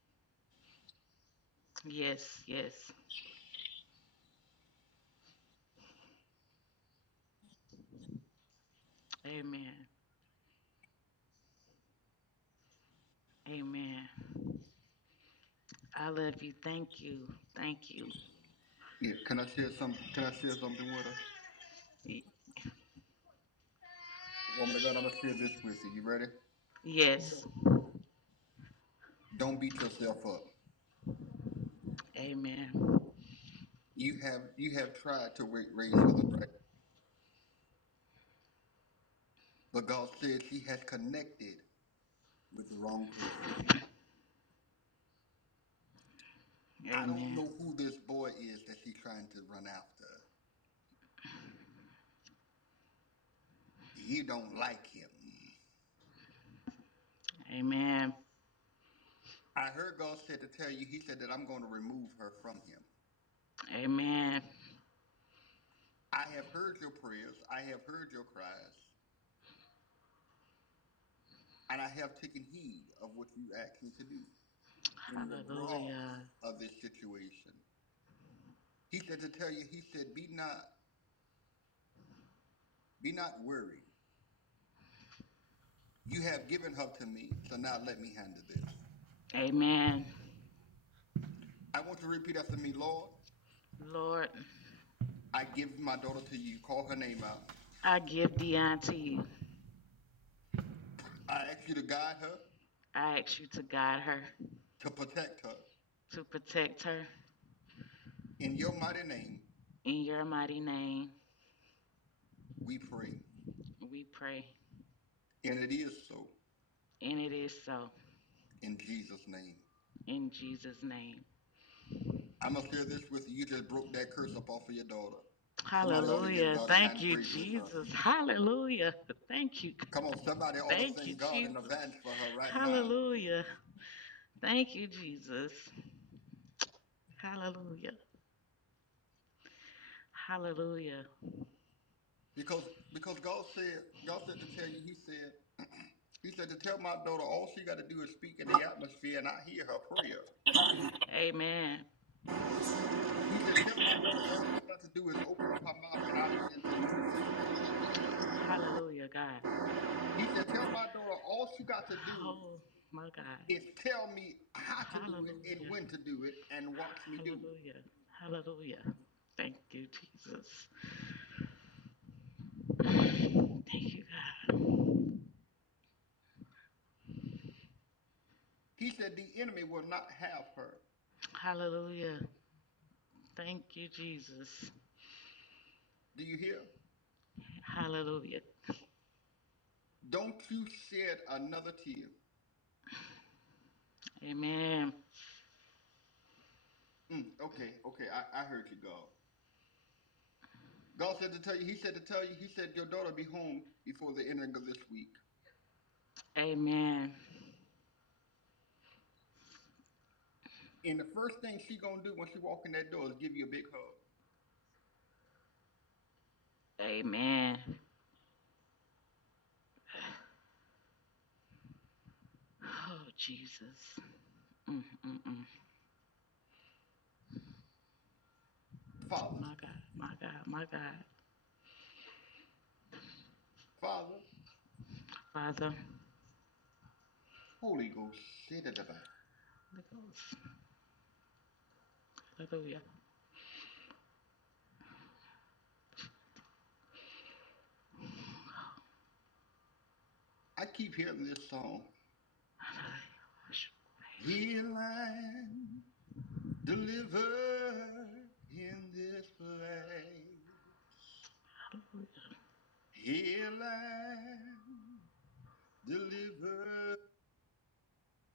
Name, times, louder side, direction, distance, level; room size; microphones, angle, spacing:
voice 1, 1.8-2.9 5.8-5.9 8.1-8.2 9.2-9.8 13.5-14.6 15.9-18.1 18.8-19.0 20.9-21.8 22.1-22.2 23.8-25.6 26.8-28.0 28.6-28.7 29.0-29.1 29.8-29.9 31.0-33.7 35.9-36.5 43.1-43.9 46.2-46.3 46.8-47.4 51.2-51.9 53.8-54.1 56.2-56.6 57.4-58.1 59.2-59.4 63.6-64.8 68.6-68.7 69.5-69.6 74.8-76.2 85.0-85.2 89.3-90.3 93.8-94.8 97.8-99.5 101.1-101.3 102.9-104.6 106.1-107.2 107.7-108.0 108.4-108.7 109.8-111.1 112.6-112.7 113.4-114.8 117.0-117.9 120.1-121.2 121.7-122.3 124.2-124.3 125.6-128.9 129.3-129.9 130.7-131.5 132.1-133.5 134.4-134.9 135.3-135.5 137.2-138.0 139.5-141.5 144.4-144.8 151.1-151.8 157.8-159.4 161.9-162.6 162.9-163.5 164.8-165.2 165.6-165.7 166.7-167.6 168.1-168.9 169.4-171.8 172.4-175.3 177.1-177.7 181.2-182.3 183.4-184.7 185.0-185.6 187.4-188.8 192.9-193.2 194.2-195.4 200.6-200.7 206.3-207.5 209.5-209.6 210.4-210.7 216.8-217.8 219.9-220.3 222.6-224.2 224.7-225.6 227.3-227.4 228.9-231.0 231.7-232.4 232.9-233.2 234.9-236.0 237.3-237.5 239.7-240.6 242.4-242.8 243.3-244.0 244.8-245.3 246.0-246.1 246.9-247.5 247.9-248.8 252.6-253.7 254.0-254.4 256.2-256.7 261.6-262.4, left 5 dB, 30° left, 0.7 m, -38 dB
voice 2, 3.1-3.8 18.0-18.5 19.0-21.7 24.5-26.3 27.2-27.4 29.3-30.5 31.5-32.3 34.0-36.2 39.7-41.6 42.5-43.6 46.9-50.2 53.9-55.6 59.5-62.8 66.1-68.7 71.7-74.3 75.1-77.6 78.9-80.7 83.0-83.8 86.1-88.7 91.7-93.1 95.3-97.9 101.0-102.4 104.8-105.6 108.4-109.4 112.6-113.5 115.4-116.3 118.6-119.6 122.4-125.2 125.8-127.9 129.9-133.2 142.4-145.9 146.2-148.7 149.0-150.2 153.3-157.9 160.2-162.4 163.5-167.5 168.0-168.1 178.8-180.8 186.1-186.7 190.0-192.1 197.1-199.1 200.9-205.1 210.8-213.9 229.1-229.5 233.8-234.3 237.6-239.0 250.6-251.9 254.2-255.9 256.6-260.6 261.0-261.3 262.9-265.1 265.8-267.0, left 4 dB, 50° left, 1.0 m, -41 dB
Footstep echoes in church, 85.5-101.4, right 7 dB, 80° right, 0.8 m, -48 dB
voice 3, 150.5-151.1 152.3-154.6 155.1-155.6 155.9-158.8 159.4-160.8, right 4 dB, 50° right, 0.9 m, -34 dB
20.5 x 11.5 x 5.5 m
wide cardioid pair, 85°, 47 cm